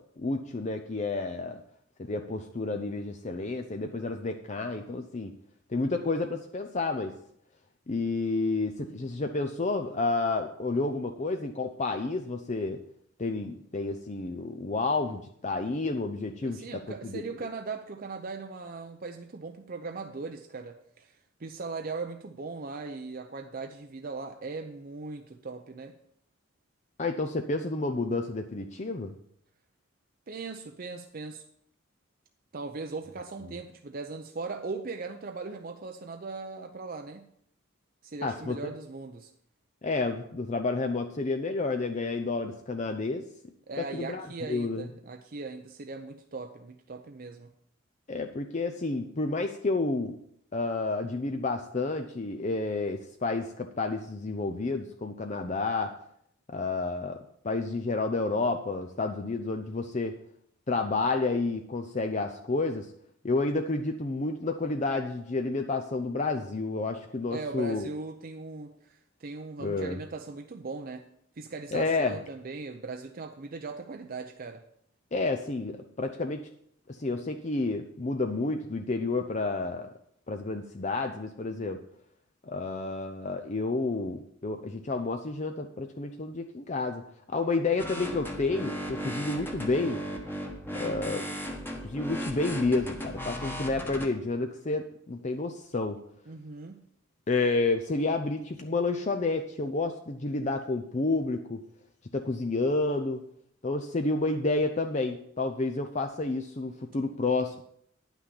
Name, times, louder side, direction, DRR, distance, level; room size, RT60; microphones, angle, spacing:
voice 1, 0.0-1.6 2.1-5.3 5.7-7.1 7.9-12.8 13.2-17.2 27.0-29.1 38.2-38.7 39.8-43.3 43.8-44.9 48.1-50.2 50.5-55.9 56.5-60.2 60.7-62.9 63.2-67.9 69.6-70.0 71.7-72.2 75.1-76.5 76.9-79.9 80.3-81.8 82.4-90.0 90.7-91.3 91.8-96.0 97.3-101.6 102.1-103.2 103.6-107.6, left 3 dB, 35° left, 5 dB, 0.6 m, -30 dB
voice 2, 16.4-25.9 30.3-31.4 32.5-37.2 38.0-39.3 43.7-47.5 67.3-71.1 71.4-74.6 96.3-96.8, right 3 dB, 45° right, 5 dB, 0.6 m, -39 dB
sound 1, 87.8-94.1, equal, 10° left, 1.3 m, -36 dB
9.8 x 6.1 x 7.0 m, 0.70 s
head